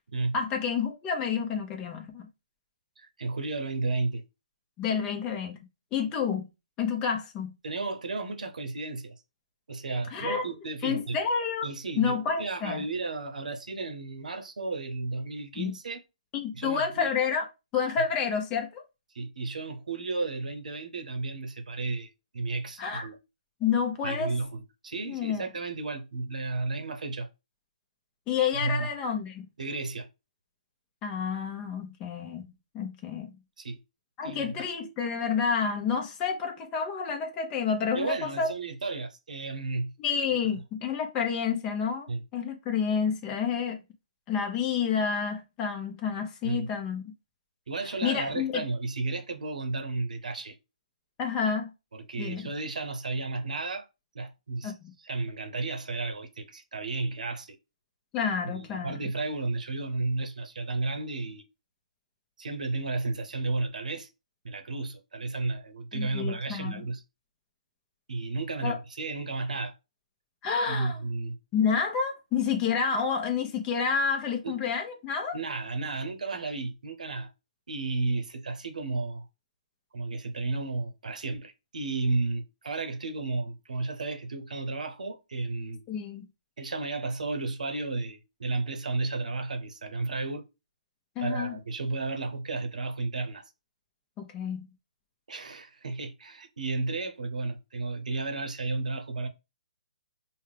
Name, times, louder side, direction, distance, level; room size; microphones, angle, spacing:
voice 1, 0.3-2.3 4.8-5.6 5.9-6.5 6.8-7.5 10.1-10.5 10.8-11.7 12.0-12.8 15.6-15.7 16.3-17.5 17.7-18.8 22.8-23.1 23.6-24.3 25.1-25.4 28.3-29.5 31.0-32.5 32.7-33.3 34.2-38.5 40.0-43.8 44.3-47.0 48.0-48.6 51.2-51.7 52.2-52.5 54.6-54.9 58.1-59.0 65.9-66.8 68.6-68.8 70.4-71.0 71.5-75.4 85.9-86.2 91.2-91.6 94.2-94.7, left 6 dB, 20° left, 0.9 m, -29 dB
voice 2, 3.0-4.2 7.6-9.1 9.7-11.2 11.6-16.0 16.5-17.1 18.0-18.1 19.1-22.1 22.3-23.2 24.0-27.3 28.6-28.9 29.6-30.1 33.6-33.8 34.2-34.6 37.9-39.9 42.1-42.2 46.4-46.7 47.7-50.6 51.9-53.9 54.1-54.7 55.0-57.6 58.4-61.4 62.4-64.1 64.4-67.0 68.1-69.7 70.7-71.4 74.4-74.6 75.3-77.3 77.7-79.2 79.9-85.8 86.6-90.4 91.2-93.4 95.3-99.3, right 3 dB, 75° right, 0.9 m, -33 dB
5.3 x 2.3 x 3.4 m
hypercardioid pair, 145°, 4 cm